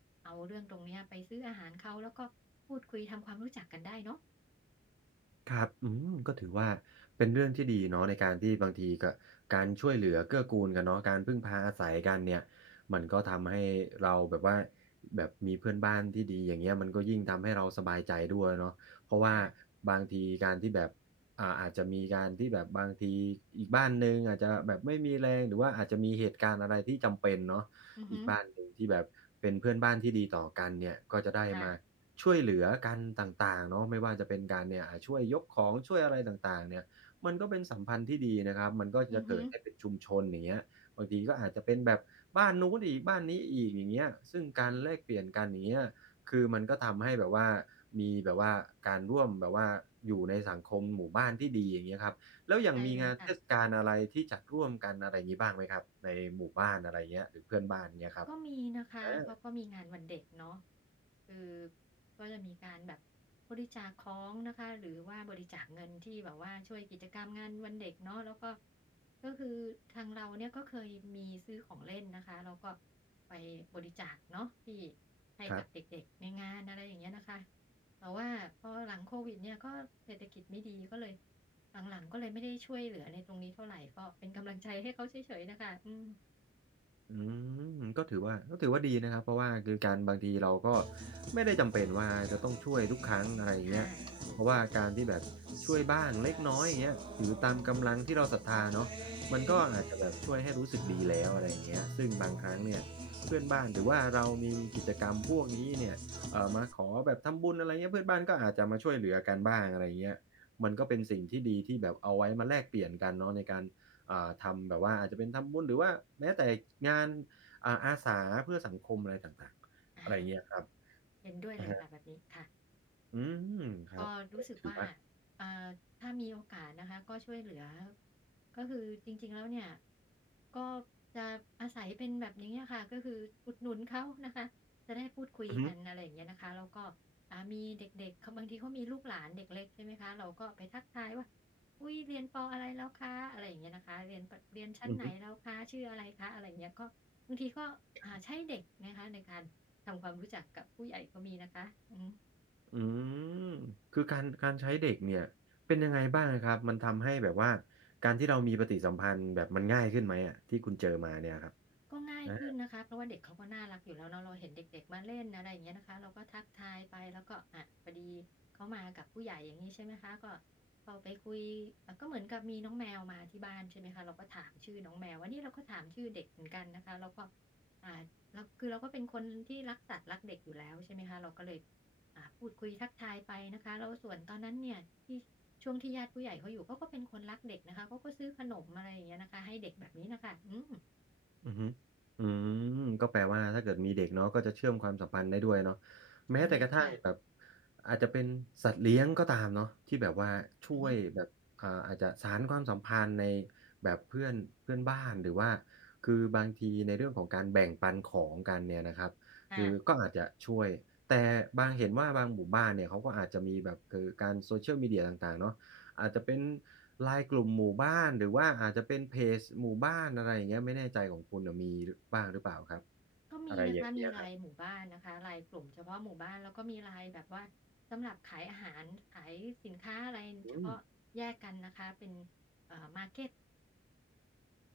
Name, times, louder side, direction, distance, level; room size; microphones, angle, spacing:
voice 1, 0.2-2.3 2.7-4.2 19.2-19.5 28.0-28.3 31.5-31.8 39.1-39.5 52.8-53.3 58.3-60.6 61.3-61.7 62.2-63.0 63.5-66.9 67.1-68.6 69.2-72.8 73.3-74.9 75.4-77.4 78.0-81.2 81.7-86.2 93.6-94.0 99.4-99.6 120.0-120.2 121.2-122.5 124.0-125.0 125.4-127.9 128.5-129.8 130.5-130.8 131.1-134.5 134.9-136.9 137.3-141.2 141.8-146.9 147.3-149.5 149.9-152.2 161.9-168.2 168.6-170.4 170.9-171.7 172.0-177.3 177.8-178.1 178.3-181.6 182.1-185.2 185.6-190.8 196.4-197.0 200.7-201.0 209.5-209.7 223.3-227.5 227.9-230.8 231.1-232.3 232.7-233.4, left 1 dB, 5° left, 1.5 m, -47 dB
voice 2, 5.5-14.7 15.1-19.5 19.8-20.9 21.4-28.0 28.3-31.8 32.2-39.4 39.8-45.9 46.3-47.6 47.9-58.3 59.0-59.3 75.5-75.6 87.1-93.9 94.4-95.2 95.6-102.8 103.3-106.0 106.3-110.2 110.6-113.7 114.1-119.5 120.1-120.6 121.6-121.8 123.1-124.1 124.8-124.9 135.5-135.7 144.8-145.1 152.7-155.3 155.7-157.6 158.0-161.5 162.3-162.5 191.4-191.7 192.2-197.1 197.4-197.5 197.8-201.2 201.6-210.8 211.1-222.8 223.5-224.3 230.4-230.8, right 6 dB, 80° right, 0.3 m, -33 dB
Guitar, 90.7-106.7, right 2 dB, 25° right, 0.6 m, -44 dB
3.4 x 2.3 x 2.9 m
head